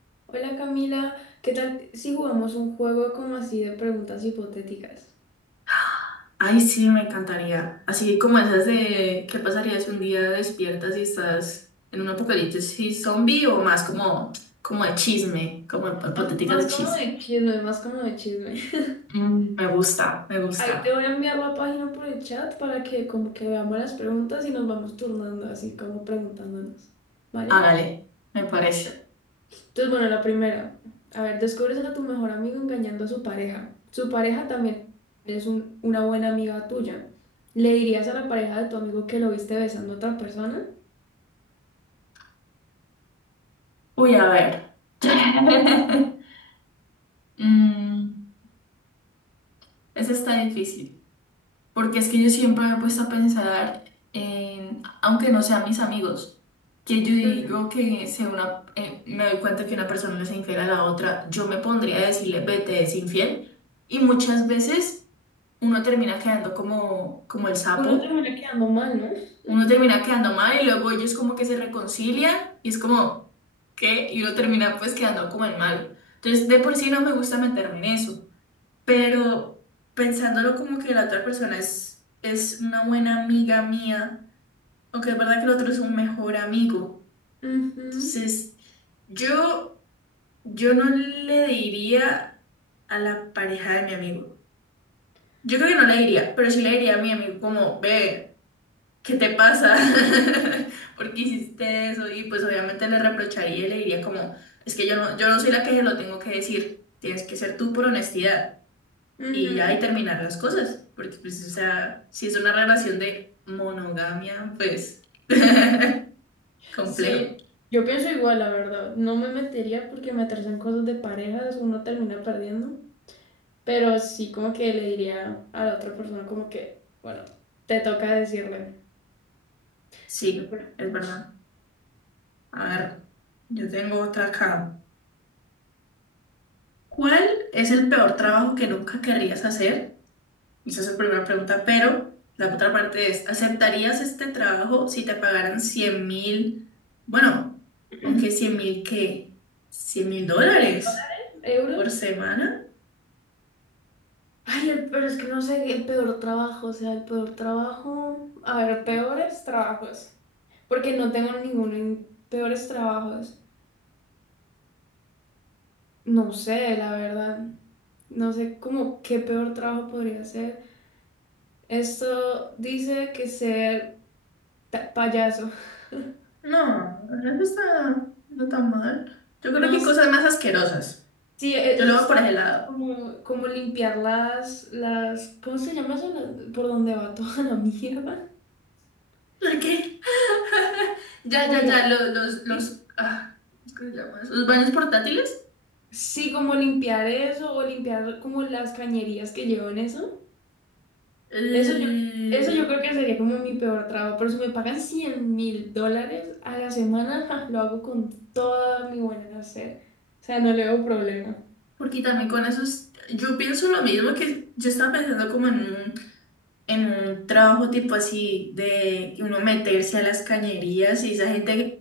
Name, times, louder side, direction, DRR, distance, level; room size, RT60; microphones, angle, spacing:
voice 1, 0.3-5.0 16.2-18.9 20.6-26.7 27.3-27.6 29.5-34.8 35.3-37.0 37.5-40.7 57.2-57.5 67.8-69.5 87.4-88.1 109.2-109.7 116.6-117.2 117.7-122.8 123.7-126.7 127.0-127.2 127.7-128.7 129.9-130.1 130.5-130.6 131.0-131.1 148.0-148.3 150.4-151.9 154.5-160.0 160.7-162.0 162.3-163.3 166.1-167.5 168.1-170.6 171.7-173.9 174.7-176.1 179.6-179.8 181.4-182.2 182.7-188.2 191.5-191.7 192.5-192.6 195.9-200.1 201.5-201.9 202.3-209.7 210.2-211.4, left 1 dB, 35° left, 1 dB, 2.5 m, -26 dB
voice 2, 5.7-11.6 11.9-14.3 14.6-16.9 19.1-20.8 27.5-27.9 28.3-28.9 44.0-44.6 45.0-46.4 47.4-48.2 50.0-50.9 51.8-53.8 54.1-56.3 56.9-63.4 63.9-64.9 65.6-68.0 69.5-73.1 73.8-75.9 76.2-78.2 78.9-79.5 80.0-81.9 82.2-84.2 84.9-86.9 88.0-88.4 89.1-89.6 90.4-92.3 92.9-94.3 95.4-98.2 99.0-104.3 104.7-106.7 107.0-108.4 109.3-113.2 113.5-114.9 115.3-116.0 116.7-117.3 130.1-130.5 130.8-131.2 132.5-132.9 133.5-134.7 137.0-139.8 140.7-142.0 142.4-146.6 147.1-147.5 148.0-149.2 149.9-150.9 151.8-152.6 158.9-159.0 176.4-178.0 178.3-179.0 179.4-180.9 181.8-182.6 189.4-192.7 193.0-193.3 193.8-195.3 201.3-202.6 211.8-212.8 213.0-216.1 216.7-221.6, left 2 dB, 75° left, 1 dB, 3.6 m, -22 dB
24.0 x 8.9 x 2.6 m, 0.36 s
head